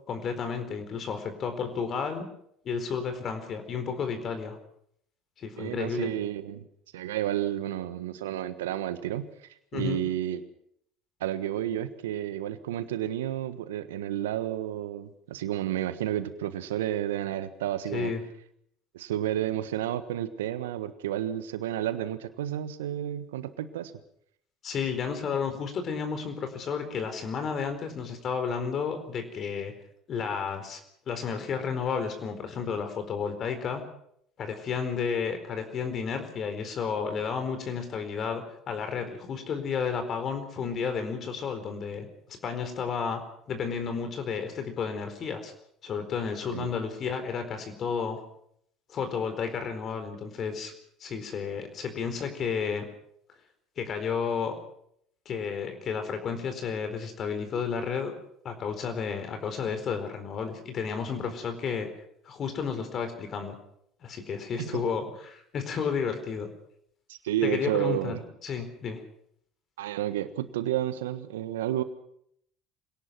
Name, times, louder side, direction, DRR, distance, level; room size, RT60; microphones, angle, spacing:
voice 1, 0.1-2.3 2.6-4.6 5.4-6.1 9.7-10.0 17.9-18.2 24.6-29.7 30.1-33.8 34.4-45.5 45.8-48.2 48.9-50.7 51.0-52.9 53.8-54.6 55.3-58.1 58.4-61.9 62.2-63.6 64.0-66.5 67.4-68.1 68.4-69.0, left 6 dB, 45° left, 7 dB, 4.4 m, -32 dB
voice 2, 5.6-6.7 6.9-9.3 9.7-10.4 11.2-18.1 18.9-23.9 46.5-46.7 64.7-64.8 67.1-68.2 69.8-71.8, right 12 dB, 80° right, 12 dB, 1.4 m, -31 dB
26.0 x 18.0 x 6.1 m, 0.70 s
hypercardioid pair, 65°, 0 cm